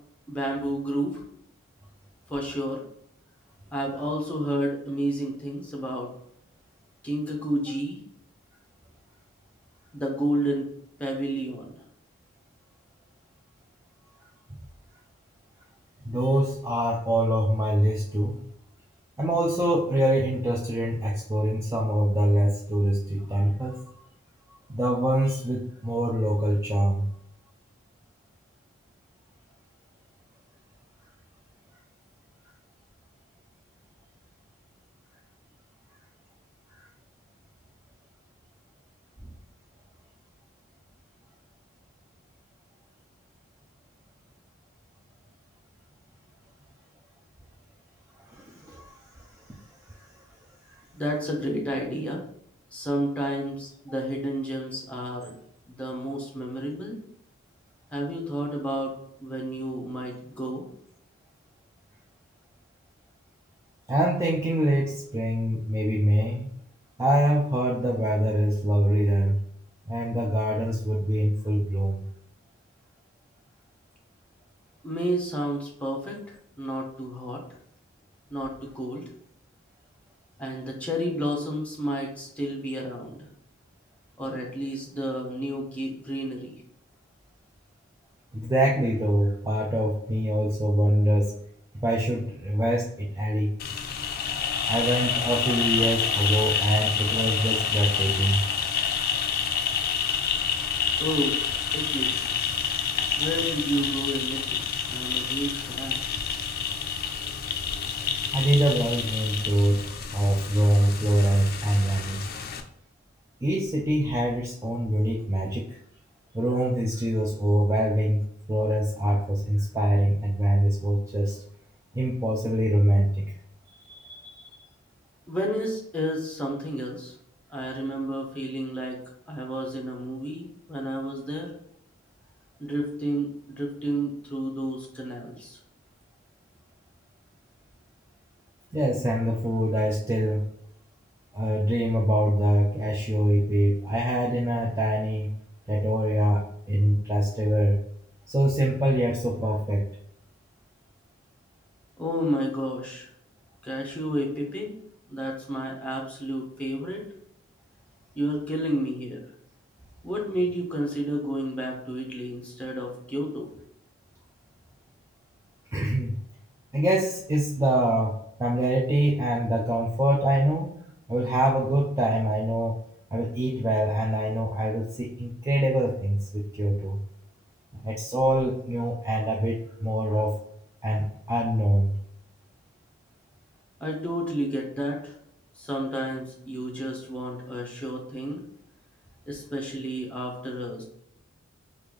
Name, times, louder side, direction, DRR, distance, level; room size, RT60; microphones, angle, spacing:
voice 1, 0.3-1.2 2.3-2.8 3.7-6.1 7.0-8.0 9.9-10.7 11.0-11.7 50.9-52.2 52.7-55.3 55.7-57.0 57.9-58.9 59.2-60.6 74.8-77.4 78.3-79.1 80.4-83.2 84.2-86.6 101.0-101.4 101.7-102.2 103.2-104.6 104.9-106.1 125.3-127.1 127.5-129.0 129.3-131.5 132.6-135.6 152.0-153.1 153.6-154.8 155.1-157.0 158.1-159.2 160.0-163.5 183.8-185.2 185.6-188.4 189.3-190.8, equal, 5° left, -1 dB, 0.8 m, -31 dB
voice 2, 16.0-18.4 19.2-23.8 24.7-27.1 36.8-36.9 48.3-49.6 63.9-66.5 67.0-69.4 69.9-72.0 88.3-91.3 91.8-93.5 94.7-98.4 106.7-106.8 108.3-112.2 113.4-115.8 116.3-118.2 118.5-121.4 121.9-123.2 123.8-124.6 138.7-140.4 141.3-145.3 145.7-147.8 148.3-149.8 165.7-166.1 166.7-170.7 171.1-172.8 173.1-177.0 177.7-180.3 180.8-181.9, equal, 15° right, -2 dB, 0.4 m, -24 dB
sound 1, 93.6-112.6, left 7 dB, 45° left, 0.4 m, -28 dB
3.2 x 2.5 x 3.7 m, 0.70 s
head